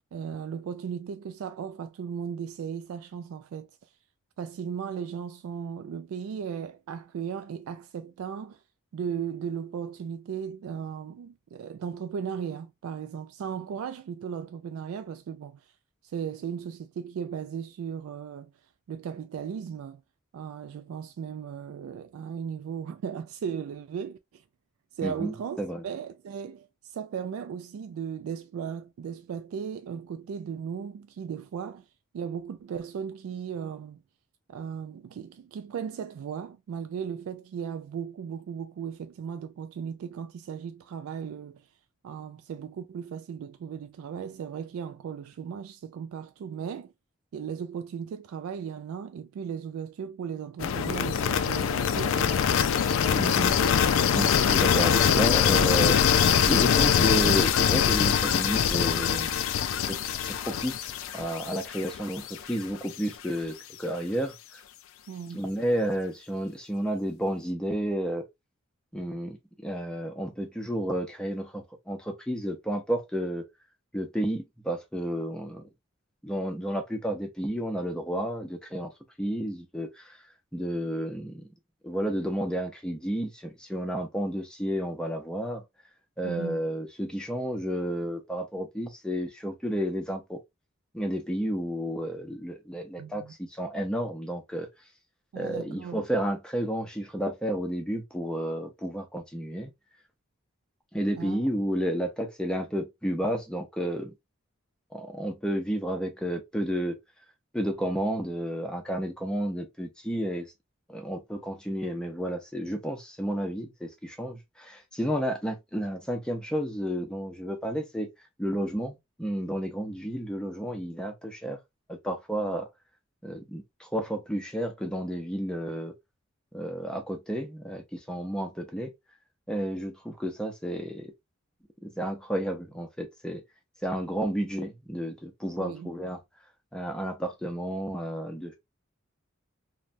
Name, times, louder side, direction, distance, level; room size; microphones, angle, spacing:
voice 1, 0.1-3.7 4.4-8.6 8.9-15.6 16.0-18.5 18.9-20.0 20.3-24.4 25.0-31.9 32.1-34.0 34.5-41.7 42.0-46.9 47.3-52.4 65.1-65.4 86.2-86.6 93.0-93.3 95.3-96.0 101.2-101.4 135.6-135.9, right 7 dB, 85° right, 0.3 m, -36 dB
voice 2, 25.0-25.8 53.1-53.6 54.1-56.0 56.4-59.3 59.8-60.9 61.1-64.6 65.3-68.2 68.9-69.4 69.6-73.4 73.9-75.7 76.2-78.9 79.2-80.2 80.5-81.5 81.8-85.6 86.2-90.4 90.9-94.7 95.4-99.7 100.9-104.1 104.9-106.9 107.5-110.5 110.9-118.1 118.4-121.6 121.9-122.7 123.2-125.9 126.5-128.9 129.5-131.1 131.8-133.4 133.8-136.2 136.7-138.5, equal, 5° left, 0.5 m, -31 dB
sound 1, 50.6-62.5, left 8 dB, 70° left, 0.3 m, -23 dB
3.1 x 2.2 x 2.5 m
head